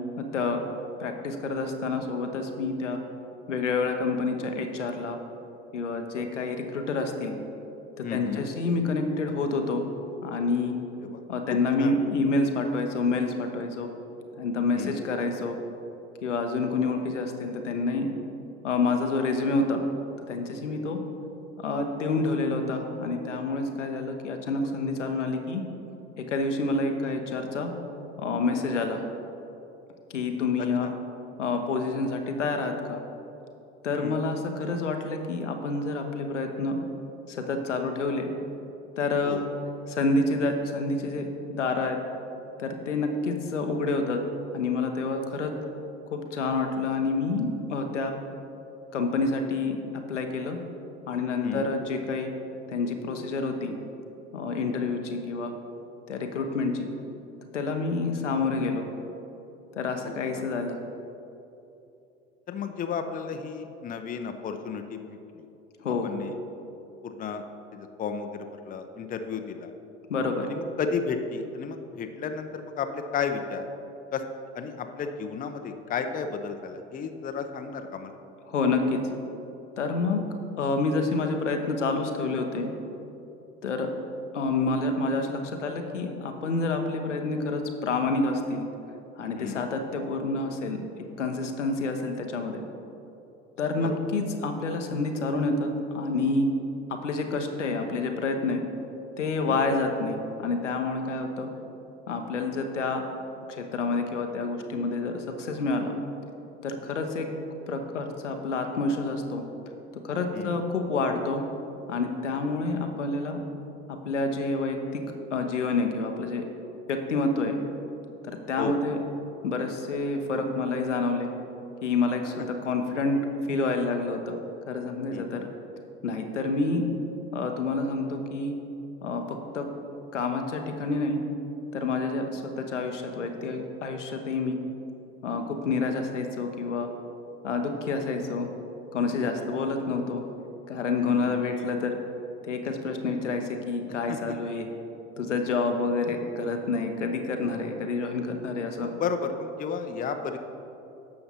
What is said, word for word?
मग त्या प्रॅक्टिस करत असताना सोबतच मी त्या वेगळ्या-वेगळ्या कंपनीच्या एचआरला किंवा जे काही रिक्रुटर असतील, तर हं, हं. त्यांच्याशीही मी कनेक्टेड होत होतो आणि अरे वाह! अ, खूप त्यांना मी छान. ईमेल्स पाठवायचो, मेल्स पाठवायचो, त्यांना हं, मेसेज करायचो किंवा अजून कोणी ओळखीचे असतील तर त्यांनाही अ, माझा जो रिझ्यूमे होता, तर त्यांच्याशी मी तो अ, देऊन ठेवलेला होता आणि त्यामुळेच काय झालं, की अचानक संधी चालून आली, की एका दिवशी मला एक एचआरचा अ, मेसेज आला, की तुम्ही या अच्छा. अ, पोझिशनसाठी तयार आहात का? तर हं, मला असं खरंच वाटलं, की आपण जर आपले प्रयत्न सतत चालू ठेवले, तर अ, हो. संधीचे द संधीचे जे दारं आहेत, तर ते नक्कीच उघडे होतात आणि मला तेव्हा खरंच खूप छान वाटलं आणि मी अ, त्या कंपनीसाठी अप्लाय केलं आणि हं, नंतर जे काही त्यांची प्रोसिजर होती अ, इंटरव्ह्यूची किंवा त्या रिक्रुटमेंटची, तर त्याला मी सामोरे गेलो. तर असं काहीसं झालं. तर मग जेव्हा आपल्याला ही नवीन अपॉर्च्युनिटी भेटली, हो, आपण ने पूर्ण त्याच्यात फॉर्म वगैरे भरला, इंटरव्ह्यू दिला बरोबर. आणि मग कधी भेटली आणि मग भेटल्यानंतर मग आपले काय विचार, कस आणि आपल्या जीवनामध्ये काय काय बदल झाला हे जरा सांगणार का मला? हो, नक्कीच. तर मग अ, मी जसे माझे प्रयत्न चालूच ठेवले होते, तर अ, माझ्या माझ्या असं लक्षात आलं, की आपण जर आपले प्रयत्न खरंच प्रामाणिक असतील आणि ते हम्म, सातत्यपूर्ण असेल, एक कन्सिस्टन्सी असेल त्याच्यामध्ये, तर बरोबर. नक्कीच आपल्याला संधी चालून येतात आणि आपले जे कष्ट आहे, आपले जे प्रयत्न आहे, ते वाया जात नाही आणि त्यामुळे काय होतं, आपल्याला जर त्या क्षेत्रामध्ये किंवा त्या गोष्टीमध्ये जर सक्सेस मिळाला, तर खरंच एक प्रकारचा आपला आत्मविश्वास असतो, तो खरंच अ, हम्म, खूप वाढतो आणि त्यामुळे आपल्याला आपल्या जे वैयक्तिक अ, जीवन आहे किंवा आपलं जे व्यक्तिमत्व आहे, तर हो. त्यामध्ये बरेचसे फरक मलाही जाणवले, की मला एक स्वतः अच्छा. कॉन्फिडंट फील व्हायला लागलं होतं, खरं सांगायचं हम्म, तर. नाहीतर मी अ, तुम्हाला सांगतो, की अ, फक्त कामाच्या ठिकाणी नाही, तर माझ्या ज्या स्वतःच्या आयुष्यात, वैयक्तिक आयु आयुष्यातही मी अ, खूप निराश असायचो किंवा अ, दुःखी असायचो. कोणाशी जास्त बोलत नव्हतो. कारण कोणाला भेटलं तर ते एकच प्रश्न विचारायचे, की "काय चालू आहे? तुझा जॉब वगैरे करत नाही. कधी करणार आहे? कधी जॉइन करणार आहे?" असं. बरोबर. मग जेव्हा या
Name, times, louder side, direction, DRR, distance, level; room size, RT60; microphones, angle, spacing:
voice 1, 0.2-0.6 1.0-3.0 3.5-5.2 5.7-7.4 8.0-9.8 10.2-10.7 11.3-13.9 14.4-15.6 16.2-18.1 18.6-19.8 20.3-21.0 21.6-25.6 26.2-27.7 28.2-29.0 30.1-30.9 31.4-33.0 33.8-36.8 37.3-38.3 39.0-39.4 39.9-42.0 42.6-44.2 44.5-45.5 46.1-48.2 48.9-49.8 50.1-50.6 51.1-52.3 52.7-53.7 54.3-55.5 56.1-56.9 57.5-58.9 59.8-60.8 65.8-66.1 70.1-70.6 78.5-79.0 79.8-80.2 80.6-82.7 83.6-83.9 84.3-88.7 89.2-92.6 93.6-96.5 96.9-98.6 99.2-101.5 102.1-103.0 103.5-105.9 106.6-107.3 107.7-109.4 110.0-111.4 111.9-113.4 113.9-115.0 115.3-116.4 116.9-117.6 118.2-119.0 119.4-121.3 121.8-123.2 123.5-124.4 124.7-125.4 126.0-126.8 127.3-128.6 129.0-129.7 130.1-131.2 131.7-134.6 135.2-136.9 137.4-138.5 138.9-140.2 140.7-142.0 142.4-144.7 145.2-148.9, left 3 dB, 90° left, 5 dB, 0.7 m, -28 dB
voice 2, 8.0-8.5 11.0-11.9 14.7-15.0 30.6-30.9 33.9-34.2 39.2-39.5 51.4-51.7 60.1-60.5 62.5-65.4 66.0-66.4 67.0-67.4 67.7-69.7 70.4-73.7 74.1-74.2 74.5-78.2 89.4-89.7 93.8-94.0 99.5-99.7 110.3-110.6 118.6-118.8 125.1-125.5 139.6-139.7 141.0-141.4 144.1-144.4 148.8-150.4, left 6 dB, 25° left, 6 dB, 0.6 m, -33 dB
11.0 x 6.7 x 2.8 m, 2.8 s
hypercardioid pair, 75°, 35 cm